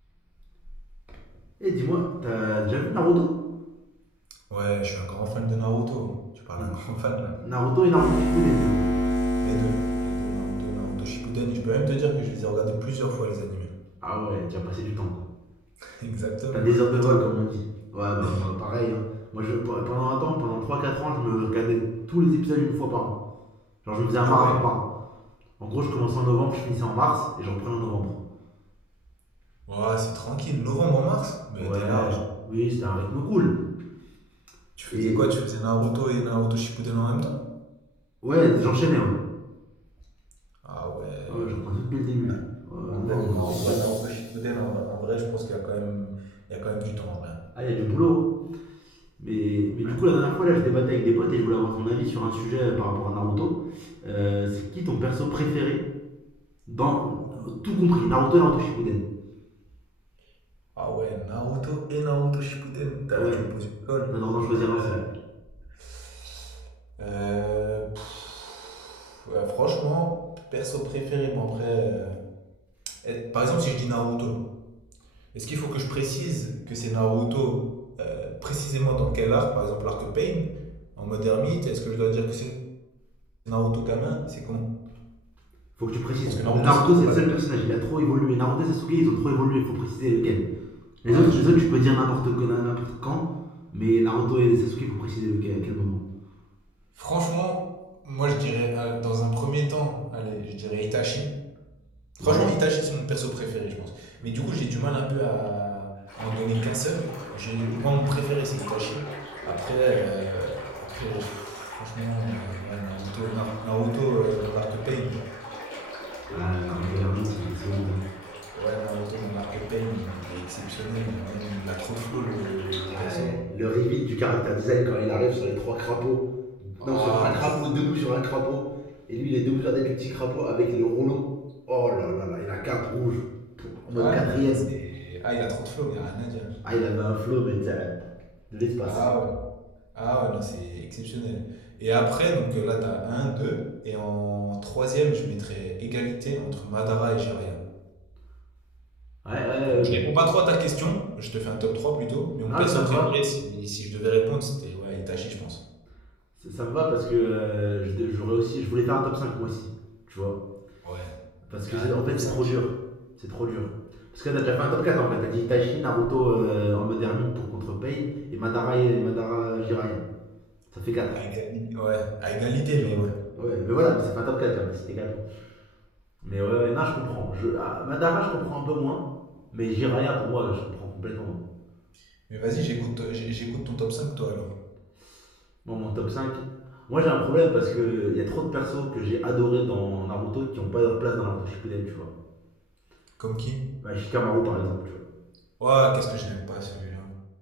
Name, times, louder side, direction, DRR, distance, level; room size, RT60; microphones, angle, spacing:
voice 1, 1.6-3.3 6.6-6.7 7.4-8.8 14.0-15.2 16.5-17.6 17.9-19.0 19.3-21.8 22.1-23.1 23.9-24.8 25.6-28.1 31.6-32.2 32.5-33.6 34.9-35.2 38.2-39.1 41.3-42.3 42.6-43.8 47.5-48.3 49.2-55.8 56.7-59.0 63.2-63.4 64.1-65.0 85.8-90.5 91.0-93.3 93.7-96.0 102.2-102.5 116.3-118.0 122.6-126.2 126.6-128.7 129.1-131.2 131.7-133.2 133.6-134.6 136.6-137.9 138.5-139.0 149.2-150.0 152.5-153.1 156.4-159.7 160.1-160.4 161.5-162.7 163.2-163.7 164.1-170.0 170.7-171.2 172.8-173.0 173.4-175.4 176.2-179.0 179.5-181.4 185.1-185.2 185.7-186.4 186.9-192.1 193.8-194.8, equal, 5° right, -3 dB, 0.3 m, -25 dB
voice 2, 4.5-6.1 6.5-7.4 9.4-13.7 15.8-17.2 18.2-18.4 24.2-24.5 29.7-32.2 34.8-37.4 40.6-41.6 42.2-42.4 42.9-46.1 46.5-47.4 49.8-50.0 57.2-57.5 60.8-64.2 64.5-65.0 65.8-66.6 67.0-70.2 70.5-72.2 72.9-74.4 75.3-77.7 78.0-80.6 81.0-82.6 83.5-84.7 86.2-87.2 91.1-91.3 97.0-97.7 98.0-101.4 102.2-115.1 116.7-117.2 118.5-123.4 126.8-127.4 133.9-134.4 134.7-136.5 138.8-139.4 139.9-141.4 141.8-147.6 149.7-155.6 160.8-161.1 161.7-162.4 171.1-173.2 182.3-184.5 193.2-193.7 195.6-197.1, right 3 dB, 70° right, 3 dB, 0.4 m, -27 dB
sound 1, 7.9-12.3, equal, 15° left, 0.8 m, -27 dB
sound 2, 40.0-40.4 43.1-44.9 47.8-47.9, left 4 dB, 75° left, 0.6 m, -44 dB
sound 3, 106.1-123.1, equal, 35° left, 0.9 m, -40 dB
3.2 x 2.3 x 2.5 m, 1.0 s
head